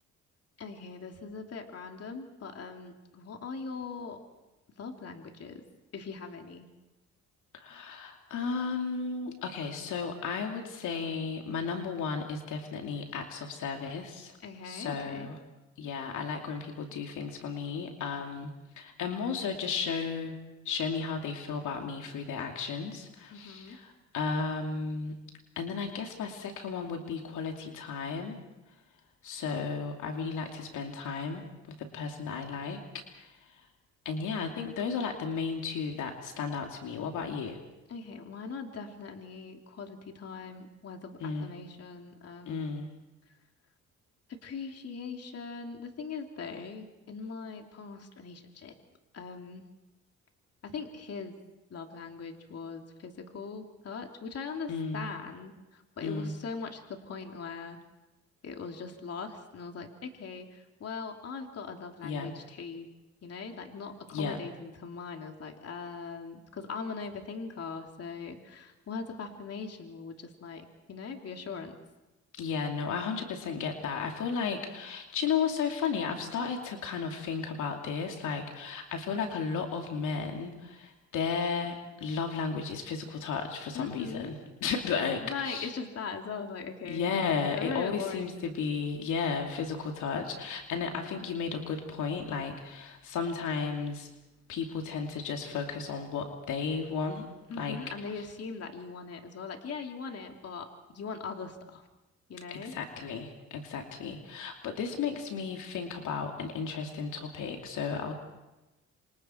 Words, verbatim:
Okay, this is a bit random, but um, what are your love languages, if you have any? Um, okay, so I would say my number one is definitely acts of service. Okay, okay. So yeah, I like when people do things for me. Um, and more so just show show me how they feel about me through their actions. Mm-hmm. Um, and then I guess my second one would be quality time. So I really like to spend time with the person that I like. And yeah, I think those are like the main two that stand out to me. What about you? Okay, mine are definitely quality time, words of Mm, affirmation, um, mm, appreciation. The thing is, though, in my past relationship, um, I think his love language was physical touch, which I mm, understand, but it was mm. so much to the point where it was just lost, and I was like, okay, well, I've got a love Yeah, language too, you know, like not yeah, accommodating to mine. I was like, um, because I'm an overthinker, so words of affirmation would just like, you know, reassurance. yeah, no, I one hundred percent get that. I feel like, do you know what's so funny? I've started to kind of think about this. Like, I feel like a lot of men, their love language is physical touch for some Mm-hmm. reason. Like, Like it's just that as well. I was like, okay, yeah, that's a it bit always seems boring. to be, yeah, physical touch. And then I think you made a good point. Like, sometimes people tend to just focus on what they want. Mm-hmm. Like, And they assume that you want it as well. Like, yeah, you want it, but you want other stuff, you know? exactly, exactly. But this makes me think about an interesting topic. So I'll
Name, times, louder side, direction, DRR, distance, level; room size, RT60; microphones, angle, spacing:
voice 1, 0.6-4.2 4.8-5.6 5.9-6.7 14.4-15.3 23.3-23.8 37.9-42.7 44.3-48.7 49.1-49.6 50.6-51.4 51.7-57.8 58.4-62.9 63.2-71.7 83.7-84.4 85.2-87.1 87.5-88.4 97.5-101.8 102.3-102.8, left 5 dB, 55° left, 3 dB, 3.0 m, -40 dB
voice 2, 7.5-14.3 14.6-15.4 15.8-20.3 20.6-25.1 25.6-28.4 29.2-33.3 34.0-37.6 41.2-41.5 42.5-42.9 54.7-55.0 56.0-56.3 62.0-62.3 64.1-64.4 72.4-81.7 82.0-84.4 84.6-85.7 86.8-94.1 94.5-97.3 97.6-97.8 102.5-108.1, left 5 dB, 80° left, 2 dB, 2.8 m, -34 dB
28.0 x 27.0 x 4.6 m, 1.0 s
cardioid pair, 90°, 30 cm